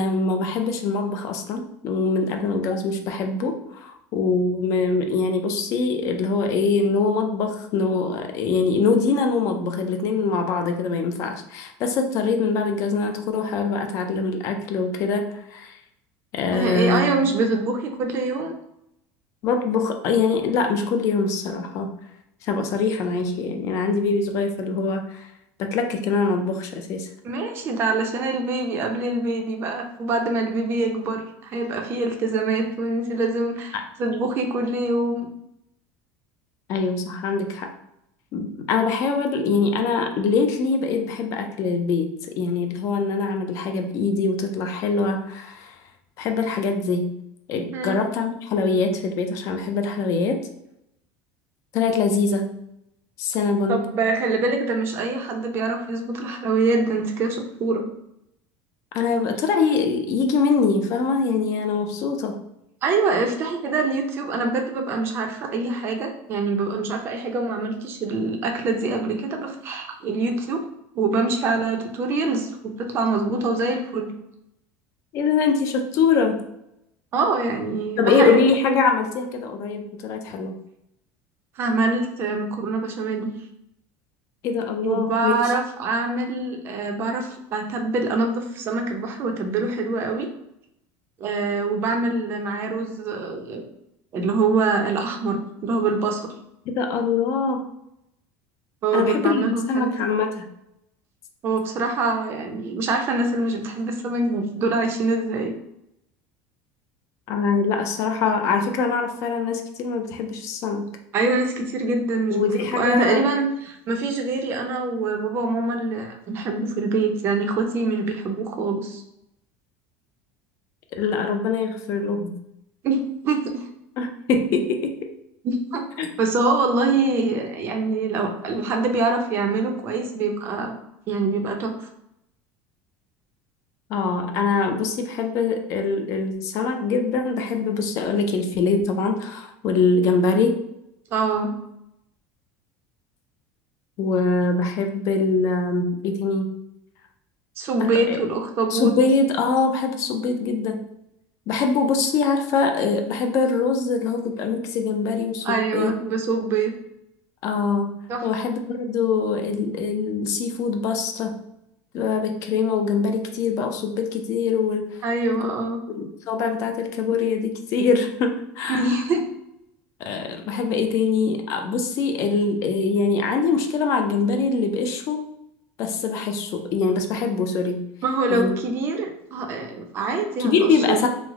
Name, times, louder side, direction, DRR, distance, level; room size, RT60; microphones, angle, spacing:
voice 1, 0.0-15.8 16.3-17.2 19.4-21.9 22.4-25.3 25.6-27.1 36.7-37.7 38.3-42.1 42.4-45.7 46.2-47.1 47.5-50.4 51.7-52.6 53.2-53.9 58.9-62.4 75.1-76.4 78.0-80.6 84.4-85.5 96.7-97.7 98.9-100.5 107.3-110.9 112.3-113.3 120.9-122.3 124.0-125.1 126.0-126.1 133.9-140.6 144.0-146.5 147.8-148.2 148.7-150.8 151.5-156.0 157.4-161.3 161.9-165.0 165.3-165.5 165.9-168.9 170.0-175.2 175.8-177.8 178.3-178.5 180.4-181.1, left 4 dB, 45° left, 6 dB, 0.5 m, -23 dB
voice 2, 16.5-18.5 27.2-35.3 47.7-48.0 53.7-57.9 62.8-70.6 70.9-74.1 77.1-78.5 81.6-83.3 84.8-90.3 91.2-93.6 94.1-96.3 98.8-99.9 101.4-105.5 111.1-119.0 122.8-123.6 125.4-125.8 126.2-130.7 131.1-131.9 141.1-141.5 147.6-148.9 155.4-156.7 158.1-158.3 165.0-165.8 168.7-169.2 178.0-181.1, right 3 dB, 35° right, 3 dB, 0.5 m, -24 dB
3.1 x 2.0 x 3.5 m, 0.81 s
cardioid pair, 155°, 7 cm